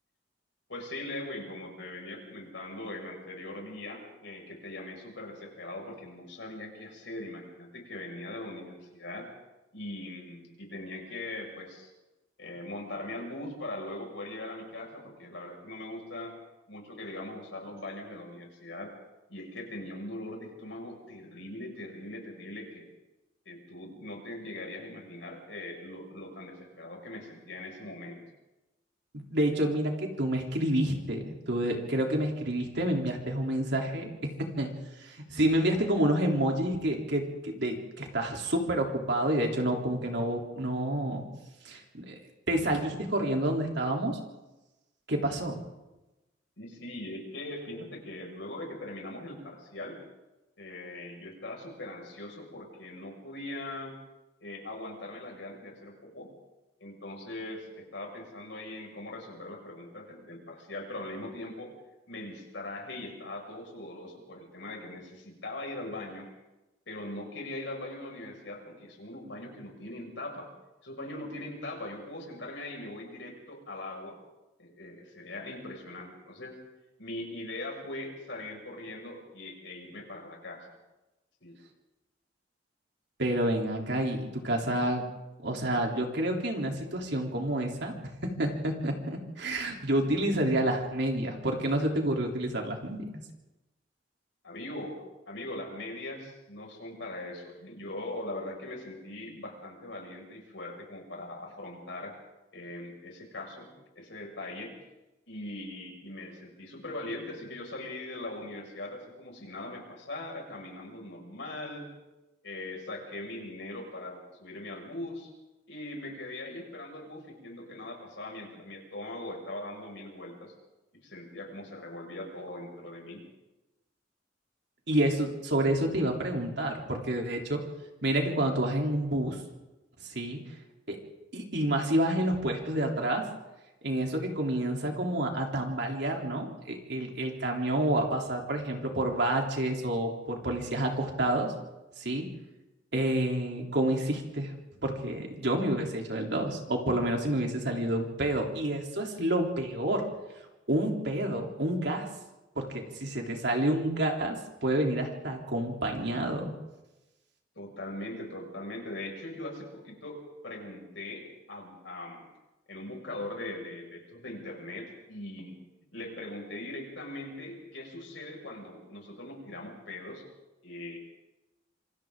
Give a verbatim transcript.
Pues sí, Lewin, como te venía comentando el anterior día, eh, que te llamé súper desesperado porque no sabía qué hacer. Imagínate que venía de la universidad y, y tenía que, pues, eh, montarme al bus para luego poder llegar a mi casa, porque la verdad es que no me gusta mucho que, digamos, usar los baños de la universidad. Y es que tenía un dolor de estómago terrible, terrible, terrible, que, que tú no te llegarías a imaginar eh, lo, lo tan desesperado que me sentía en ese momento. De hecho, mira que tú me escribiste, tú eh, creo que me escribiste, me enviaste un mensaje. Sí, me enviaste como unos emojis que, que, que, de- que estás súper ocupado y de hecho no, como que no, no, eh, te saliste corriendo donde estábamos. ¿Qué pasó? Y sí, es que fíjate que luego de que terminamos el parcial, eh, yo estaba súper ansioso porque no podía eh, aguantarme las ganas de hacer popó. Entonces estaba pensando ahí en cómo resolver las preguntas del, del parcial, pero al mismo tiempo me distraje y estaba todo sudoroso por el tema de que necesitaba ir al baño, pero no quería ir al baño de la universidad porque son unos baños que no tienen tapa. Esos baños no tienen tapa. Yo puedo sentarme ahí y me voy directo al agua, eh, eh, sería impresionante. Entonces, mi idea fue salir corriendo y, e irme para la casa. Sí. Pero ven acá y tu casa, o sea, yo creo que en una situación como esa, yo utilizaría las medias. ¿Por qué no se te ocurrió utilizar las medias? Amigo, amigo, las medias no son para eso. Yo la verdad que me sentí bastante valiente y fuerte como para afrontar eh, ese caso, ese detalle, y, y me sentí súper valiente, así que yo salí de la universidad así como si nada me pasara, caminando normal, eh, saqué mi dinero para subirme al bus y me quedé ahí esperando al bus fingiendo que nada pasaba mientras mi estómago estaba dando mil vueltas y sentía como se revolvía todo dentro de mí. Y eso, sobre eso te iba a preguntar, porque de hecho, mira que cuando tú vas en un bus, ¿sí? Eh, y, y más si vas en los puestos de atrás, en eso que comienza como a, a tambalear, ¿no? E- El, el camión o a pasar, por ejemplo, por baches o por policías acostados, ¿sí? Eh, ¿cómo hiciste? Porque yo me hubiese hecho del dos, o por lo menos si me hubiese salido un pedo. Y eso es lo peor, un pedo, un gas. Porque si se te sale un gas, puede venir hasta acompañado. Totalmente, totalmente. De hecho, yo hace poquito pregunté a- a- en un buscador de, de- de estos de internet y le pregunté directamente qué sucede cuando nosotros nos tiramos pedos. eh,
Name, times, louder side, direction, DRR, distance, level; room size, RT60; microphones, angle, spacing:
voice 1, 0.7-9.3 9.7-11.9 12.4-16.3 16.7-18.9 19.3-22.9 23.5-28.2 46.6-50.0 50.6-54.0 54.4-56.3 56.8-61.7 62.1-66.3 66.9-70.5 70.8-74.2 74.6-76.6 77.0-80.7 81.4-81.6 94.4-102.2 102.5-103.7 103.9-104.7 105.3-111.9 112.4-115.3 115.7-120.5 120.9-123.2 125.1-125.2 157.6-162.3 162.7-165.6 165.9-170.2 170.6-171.0, left 1 dB, 75° left, 0 dB, 6.0 m, -41 dB
voice 2, 29.1-34.7 35.0-41.2 41.6-42.2 42.5-44.2 45.1-45.6 83.2-85.0 85.4-88.1 88.4-93.1 124.9-127.6 128.0-129.4 130.0-130.4 130.9-131.0 131.3-133.2 133.8-141.5 142.0-142.3 142.9-144.5 144.8-150.1 150.7-152.1 152.5-154.4 154.6-156.5, right 1 dB, 65° right, 1 dB, 3.4 m, -29 dB
27.0 x 25.0 x 3.8 m, 1.0 s
head